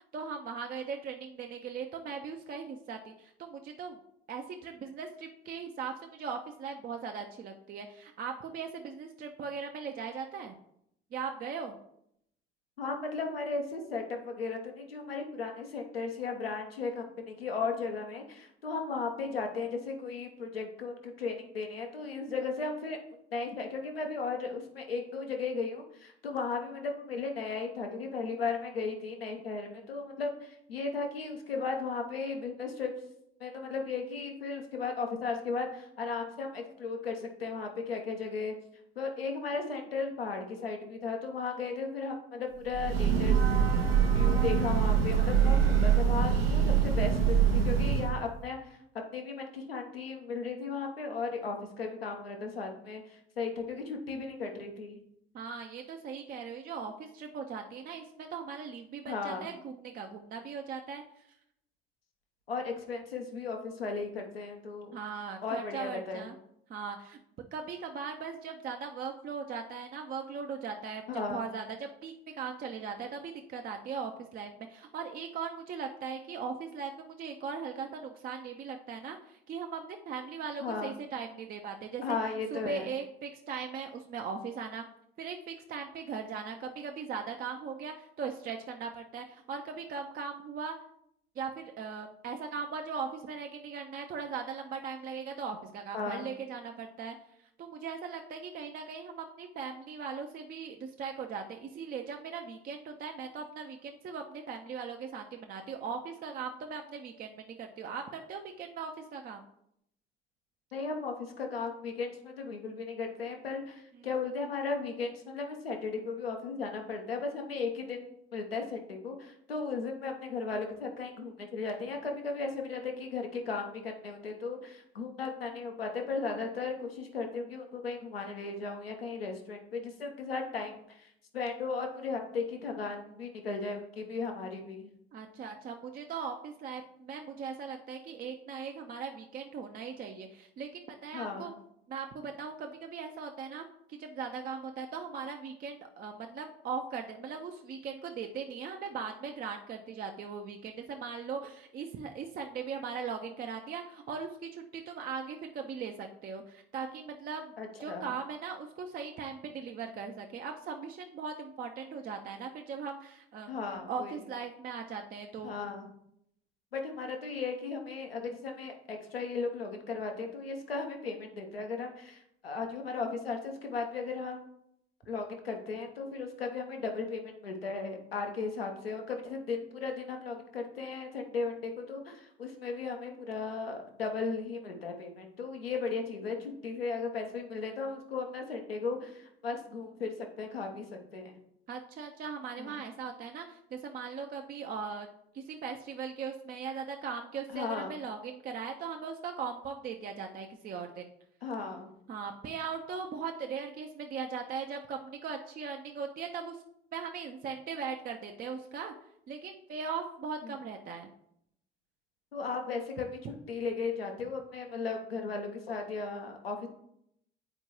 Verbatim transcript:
तो हम वहां गए थे ट्रेनिंग देने के लिए, तो मैं भी उसका ही हिस्सा थी। तो मुझे तो ऐसी ट्रिप, बिजनेस ट्रिप के हिसाब से मुझे ऑफिस लाइफ बहुत ज्यादा अच्छी लगती है। आपको भी ऐसे बिजनेस ट्रिप वगैरह में ले जाया जाता है या आप गए हो? हाँ, मतलब हमारे ऐसे सेटअप वगैरह तो नहीं, जो हमारे पुराने सेक्टर्स या ब्रांच है कंपनी की और जगह में, तो हम वहाँ पे जाते हैं। जैसे कोई प्रोजेक्ट को उनको ट्रेनिंग देनी है, तो इस जगह से हम फिर नए, क्योंकि मैं अभी और उसमें एक दो जगह गई हूँ, तो वहाँ भी मतलब मेरे लिए नया ही था, क्योंकि पहली बार मैं गई थी नए शहर में। तो मतलब ये था कि उसके बाद वहाँ पे बिजनेस ट्रिप्स में तो मतलब ये है कि फिर उसके बाद ऑफिस आवर्स के बाद आराम से हम एक्सप्लोर कर सकते हैं वहाँ पे क्या क्या जगह है। तो एक हमारा सेंटर पहाड़ की साइड भी था, तो वहाँ गए थे, फिर हम मतलब पूरा नेचर व्यू देखा वहाँ पे, मतलब बहुत सुंदर था वहाँ। वो सबसे बेस्ट थी, क्योंकि यहाँ अपना अपने भी मन की शांति मिल रही थी वहाँ पे, और ऑफिस का भी काम हो रहा था साथ में। सही था, क्योंकि छुट्टी भी नहीं कट रही थी। हाँ, ये तो सही कह रहे हो। जो ऑफिस ट्रिप हो जाती है ना, इसमें तो हमारा लीव भी बच जाता है, हाँ, घूमने का घूमना भी हो जाता है। और एक्सपेंसेस भी ऑफिस वाले ही करते हैं, तो हाँ, और खर्चा बढ़िया रहता वर्चा। है। हाँ, कभी कभार बस जब ज्यादा वर्क फ्लो हो जाता है ना, वर्कलोड हो जाता है, जब बहुत हाँ, ज्यादा, जब पीक में काम चले जाता है, तभी दिक्कत आती है ऑफिस लाइफ में। और एक और मुझे लगता है कि ऑफिस लाइफ में मुझे एक और हल्का सा नुकसान ये भी लगता है ना, कि हम अपने फैमिली वालों को सही से हाँ, टाइम नहीं दे पाते। जैसे हाँ, ये तो सुबह है। एक फिक्स टाइम है उसमें ऑफिस आना, फिर एक फिक्स टाइम पे घर जाना। कभी कभी ज्यादा काम हो गया तो स्ट्रेच करना पड़ता है, और कभी कम काम हुआ या फिर अ, ऐसा काम हुआ जो ऑफिस में रह के नहीं करना है, थोड़ा ज्यादा लंबा टाइम लगेगा, तो ऑफिस का काम घर हाँ, लेके जाना पड़ता है। तो मुझे ऐसा लगता है कि कहीं ना कहीं हम अपनी फैमिली वालों से भी डिस्ट्रैक्ट हो जाते हैं। इसीलिए जब मेरा वीकेंड होता है, मैं तो अपना वीकेंड सिर्फ अपने फैमिली वालों के साथ ही मनाती हूँ। ऑफिस का काम तो मैं अपने वीकेंड में नहीं करती हूँ। आप करते हो वीकेंड में ऑफिस का काम? नहीं, हम ऑफिस का काम वीकेंड्स में तो बिल्कुल भी नहीं करते हैं। पर क्या बोलते हैं, हमारा वीकेंड्स मतलब हमें सैटरडे को भी ऑफिस जाना पड़ता है, बस हमें एक ही दिन मिलता है संडे को। तो उस दिन मैं अपने घर वालों के साथ कहीं घूमने चले जाते हैं, या कभी कभी ऐसा भी जाता है कि घर के काम भी करने होते हैं, तो घूमना उतना नहीं हो पाता है। पर ज़्यादातर कोशिश करती हूँ कि उनको कहीं घुमाने ले जाऊँ या कहीं रेस्टोरेंट पे, जिससे उनके साथ टाइम स्पेंड हो और पूरे हफ्ते की थकान भी निकल जाए, उनकी भी हमारी भी। अच्छा अच्छा, मुझे तो ऑफिस लाइफ में मुझे ऐसा लगता है कि एक ना एक हमारा वीकेंड होना ही चाहिए। लेकिन पता है आपको, हाँ, मैं आपको बताऊं, कभी कभी ऐसा होता है ना कि जब ज्यादा काम होता है तो हमारा वीकेंड मतलब ऑफ कर दे, मतलब उस वीकेंड को देते नहीं है, हमें बाद में ग्रांट करती जाती है वो वीकेंड। जैसे मान लो इस इस संडे भी हमारा लॉग इन करा दिया, और उसकी छुट्टी तुम आगे फिर कभी ले सकते हो, ताकि मतलब जो अच्छा, काम है ना उसको सही टाइम पे डिलीवर कर सके। अब सबमिशन बहुत इंपॉर्टेंट हो जाता है ना फिर जब हम हाँ, ऑफिस वही। लाइफ में आ जाते हैं तो। हाँ, बट हमारा तो ये है कि हमें अगर जैसे हमें एक्स्ट्रा ये लोग लॉगिन करवाते हैं, तो ये इसका हमें पेमेंट देते हैं। अगर हम अ, जो हमारा ऑफिस आवर्स है उसके बाद भी अगर हम लॉगिन करते हैं, तो फिर उसका भी हमें डबल पेमेंट मिलता है आर के हिसाब से। और कभी जैसे दिन पूरा दिन हम लॉगिन करते हैं संडे वनडे को, तो उसमें भी हमें पूरा डबल ही मिलता है पेमेंट। तो ये बढ़िया चीज़ है, छुट्टी से अगर पैसे भी मिल रहे हैं तो हम उसको अपना संडे को मस्त घूम फिर सकते हैं, खा पी सकते हैं। अच्छा अच्छा, हमारे वहाँ हाँ, ऐसा होता है ना, जैसे मान लो कभी अ, किसी फेस्टिवल के उसमें या ज्यादा काम के उससे अगर हमें हाँ, लॉग इन कराए, तो हमें उसका कॉम्प ऑफ दे दिया जाता है किसी और दिन। हाँ, हाँ, पे आउट तो बहुत रेयर केस में दिया जाता है, जब कंपनी को अच्छी अर्निंग होती है तब उसमें हमें इंसेंटिव ऐड कर देते हैं उसका, लेकिन पे ऑफ बहुत कम रहता है। तो आप वैसे कभी छुट्टी लेके जाते हो अपने मतलब घर वालों के साथ या ऑफिस?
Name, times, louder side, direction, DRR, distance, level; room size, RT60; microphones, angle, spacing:
voice 1, 0.1-4.0 4.3-10.5 11.1-11.8 55.3-61.0 64.9-66.3 66.7-67.2 67.5-82.2 82.5-84.8 85.2-90.7 91.4-97.1 97.6-109.4 135.1-141.5 141.9-157.5 157.8-163.5 163.9-165.5 191.7-195.1 195.3-201.1 202.1-206.6 206.9-208.9 209.3-211.1, right 6 dB, 30° right, 4 dB, 0.5 m, -39 dB
voice 2, 12.8-23.0 23.3-32.9 33.4-38.5 39.0-55.0 59.1-59.5 62.5-64.9 65.4-66.3 71.1-71.5 80.6-81.0 82.0-82.9 95.9-96.3 110.7-134.9 141.1-141.6 157.6-158.1 163.5-164.2 165.4-165.9 166.7-174.4 175.1-190.9 191.1-191.3 192.6-192.8 197.5-197.9 201.4-201.9 210.4-210.6 212.3-216.7, left 4 dB, 80° left, 3 dB, 0.8 m, -36 dB
Breathing / Train, 42.7-48.2, right 7 dB, 85° right, 0.7 m, -24 dB
8.9 x 4.4 x 2.9 m, 0.75 s
figure-of-eight pair, 55°, 29 cm